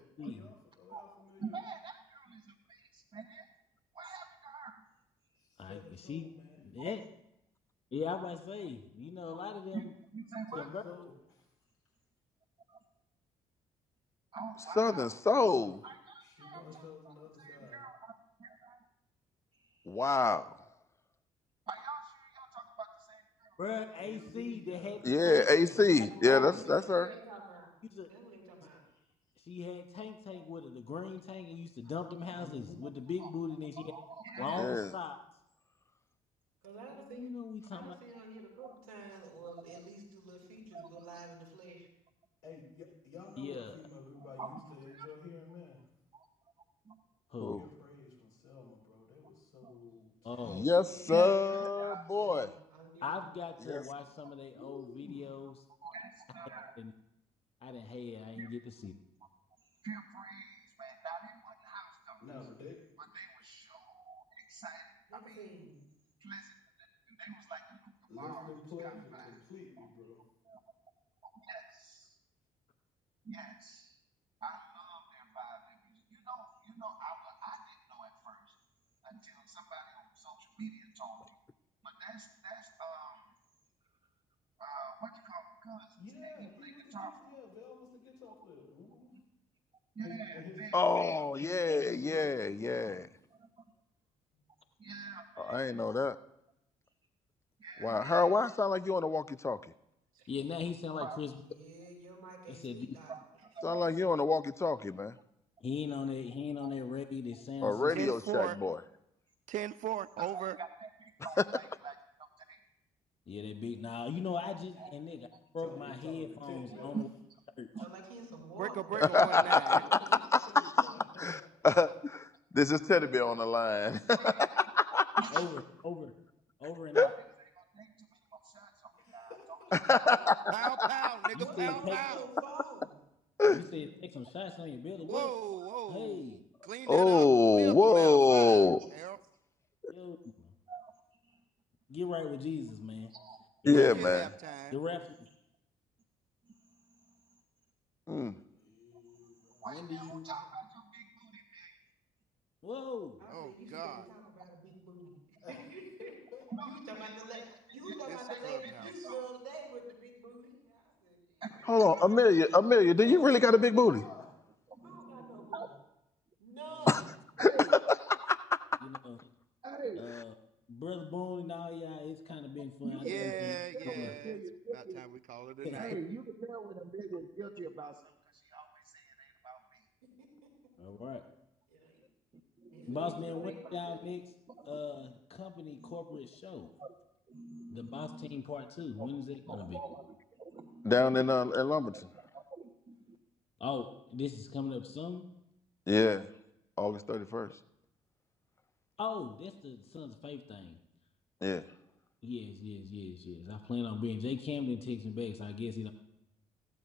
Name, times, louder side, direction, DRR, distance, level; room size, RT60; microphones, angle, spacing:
voice 1, 0.0-1.6 5.4-6.6 10.5-11.5 15.3-15.7 16.2-17.8 23.9-25.0 25.3-25.9 26.1-26.5 28.9-29.0 32.3-32.9 42.4-45.9 47.5-51.1 54.5-55.3 62.2-62.8 68.1-70.2 86.0-89.1 90.0-90.6 91.9-93.0 94.3-94.4 114.0-114.3 114.7-114.8 115.6-117.0 119.4-121.7 124.6-124.9 129.0-129.7 130.1-130.2 148.5-149.7 150.2-150.3 155.4-156.8 157.4-157.5 162.9-164.3, left 5 dB, 80° left, -4 dB, 4.5 m, -51 dB
voice 2, 1.4-3.5 3.9-4.8 6.8-6.9 9.3-9.4 9.7-10.7 12.7-12.8 14.3-15.2 15.8-18.1 18.4-18.8 19.5-20.1 21.7-23.5 24.1-24.2 26.3-27.2 30.3-30.5 32.2-32.4 33.2-33.3 33.8-34.9 38.6-38.8 39.7-39.8 40.7-41.2 44.4-45.1 46.1-46.3 46.8-47.0 49.6-49.7 51.1-52.1 54.2-54.3 55.8-56.8 58.4-58.5 59.8-62.2 63.1-65.5 66.2-68.5 68.8-69.4 69.8-69.9 70.5-70.6 71.2-72.2 73.2-74.0 74.4-78.5 79.0-81.3 81.8-83.3 84.6-87.4 89.1-89.2 89.9-90.9 93.4-93.6 94.8-95.8 97.6-98.5 101.0-101.3 103.1-104.0 106.6-106.7 107.8-108.0 110.2-112.6 114.8-114.9 115.3-115.4 116.7-117.0 117.7-117.9 119.2-119.3 124.1-124.5 125.2-125.5 126.9-127.1 127.4-130.3 135.5-135.7 140.7-140.9 141.2-141.4 143.1-143.4 144.4-144.6 146.4-147.1 149.6-151.8 156.5-157.4 157.8-158.0 158.3-159.2 161.4-162.2 164.7-165.7 167.4-167.8 169.6-170.0 172.3-175.0 175.8-179.9 182.6-183.3 184.5-185.2 185.8-185.9 186.8-186.9 187.3-188.4 189.0-189.1 189.5-191.5 191.9-193.2, right 4 dB, 30° right, 2 dB, 1.1 m, -47 dB
voice 3, 5.6-6.3 6.6-7.0 7.9-9.8 10.6-10.8 23.6-25.0 25.2-25.4 26.3-26.5 27.9-28.1 29.4-33.8 34.4-35.2 37.0-37.9 43.4-43.8 47.3-47.6 50.2-50.6 53.0-55.5 56.8-56.9 57.6-58.9 100.3-101.3 102.5-103.0 105.6-108.0 113.3-115.3 115.5-117.1 117.6-117.7 125.3-126.1 126.6-127.1 131.3-132.0 133.5-135.3 135.9-136.4 139.9-140.2 141.9-143.1 143.6-143.9 144.7-145.0 149.7-150.2 152.6-153.2 168.8-169.2 170.0-170.3 170.7-173.6 173.9-174.1 175.6-175.8 180.8-181.2 182.9-184.2 184.7-186.7 187.7-189.8 193.6-195.2 199.0-200.8 202.2-205.9, left 6 dB, 35° left, 8 dB, 0.9 m, -40 dB
voice 4, 14.8-15.8 19.9-20.4 25.0-27.1 34.6-34.9 47.4-47.6 50.5-52.5 53.7-53.8 90.7-93.0 95.5-96.2 97.8-99.6 103.6-105.1 107.6-108.8 118.9-119.8 120.3-120.4 121.2-122.3 122.5-124.2 124.8-125.0 126.9-127.1 129.8-130.3 130.8-130.9 133.4-133.6 136.9-138.8 139.8-139.9 143.7-144.3 148.1-148.4 161.7-164.0 166.9-167.0 167.4-167.5 168.2-168.6 190.8-191.9 195.9-196.3 196.8-197.5 201.4-201.6, left 3 dB, 15° left, 16 dB, 0.5 m, -27 dB
voice 5, 26.5-27.7 28.1-28.8 36.6-37.4 37.7-41.9 50.5-51.8 52.1-53.0 65.1-65.8 100.1-100.3 101.5-103.1 117.8-119.1 120.1-120.2 131.4-132.9 133.7-134.0 138.8-138.9 153.2-156.1 156.6-157.4 157.7-161.4 164.8-165.6 166.4-167.0 180.2-180.5 181.7-182.0 182.7-184.0, right 4 dB, 90° right, -2 dB, 2.6 m, -48 dB
voice 6, 107.9-108.6 109.5-110.6 118.6-119.8 130.5-132.2 135.0-137.3 137.5-139.2 143.7-144.7 153.3-154.1 158.1-158.2 158.5-158.9 173.0-174.4 174.7-175.9, right 12 dB, 50° right, 20 dB, 0.4 m, -39 dB
16.5 x 13.0 x 2.7 m, 0.81 s
figure-of-eight pair, 45°, 17 cm